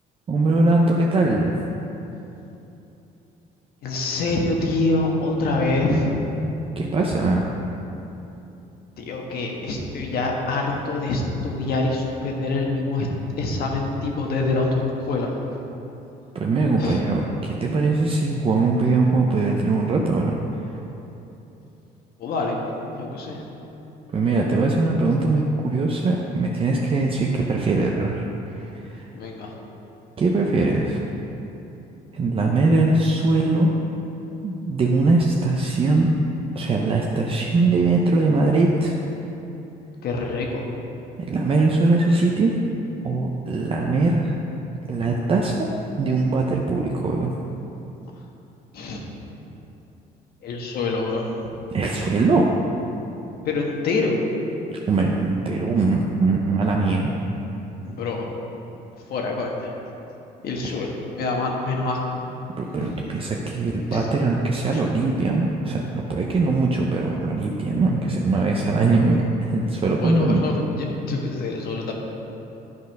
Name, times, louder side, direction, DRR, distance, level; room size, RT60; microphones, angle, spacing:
voice 1, 0.3-1.5 6.8-7.4 16.3-20.3 24.1-28.2 28.9-29.0 30.2-31.0 32.1-33.7 34.4-36.1 36.6-39.0 41.3-42.5 43.0-44.3 44.9-45.7 46.0-47.3 51.7-52.5 54.7-57.1 62.6-65.8 66.1-70.4, right 3 dB, 35° right, -1 dB, 0.6 m, -21 dB
voice 2, 3.8-6.1 9.0-15.3 16.8-17.1 22.2-22.6 22.9-23.4 29.1-29.6 40.0-40.6 48.7-49.0 50.4-51.3 53.4-54.2 57.8-58.3 59.0-59.7 60.4-62.2 62.8-62.9 63.9-64.1 64.7-64.8 70.0-72.0, left 3 dB, 65° left, 0 dB, 1.3 m, -25 dB
11.0 x 4.1 x 5.3 m, 3.0 s
cardioid pair, 110°, 17 cm